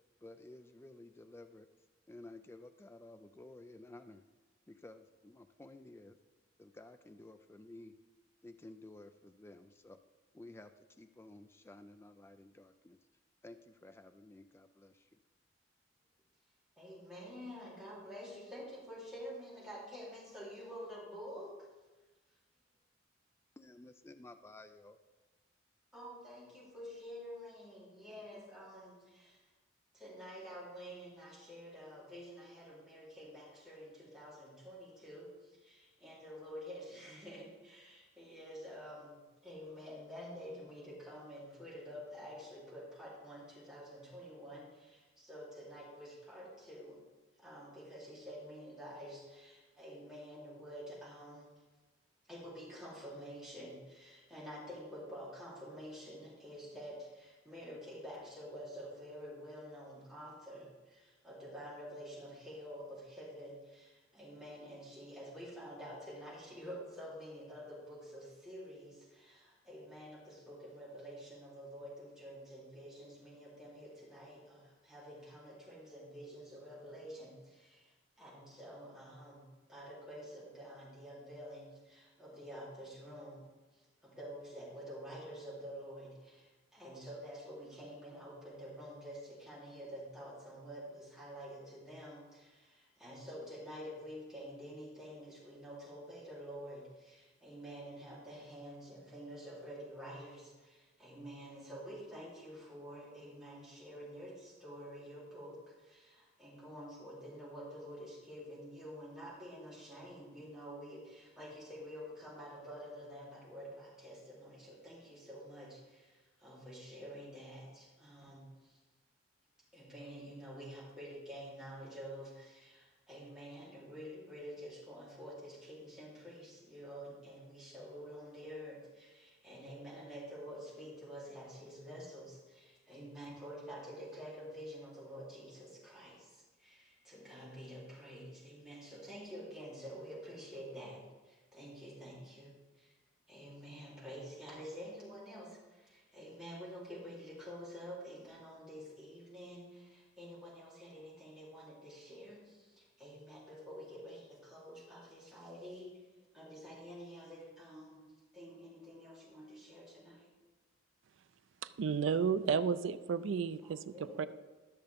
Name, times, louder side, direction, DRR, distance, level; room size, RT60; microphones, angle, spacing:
voice 1, 0.2-1.7 2.1-4.2 4.7-6.2 6.6-7.9 8.4-10.0 10.3-13.0 13.4-15.2 23.6-25.0, left 2 dB, 15° left, 9 dB, 0.3 m, -54 dB
voice 2, 16.8-21.6 25.9-29.4 29.9-47.0 47.4-51.5 52.3-83.4 83.7-118.8 119.7-142.9 143.3-156.0 156.3-158.0 158.3-160.3 163.6-164.3, equal, 5° right, -9 dB, 3.4 m, -49 dB
voice 3, 161.6-164.3, right 6 dB, 80° right, 14 dB, 0.4 m, -33 dB
13.0 x 6.6 x 3.5 m, 1.2 s
head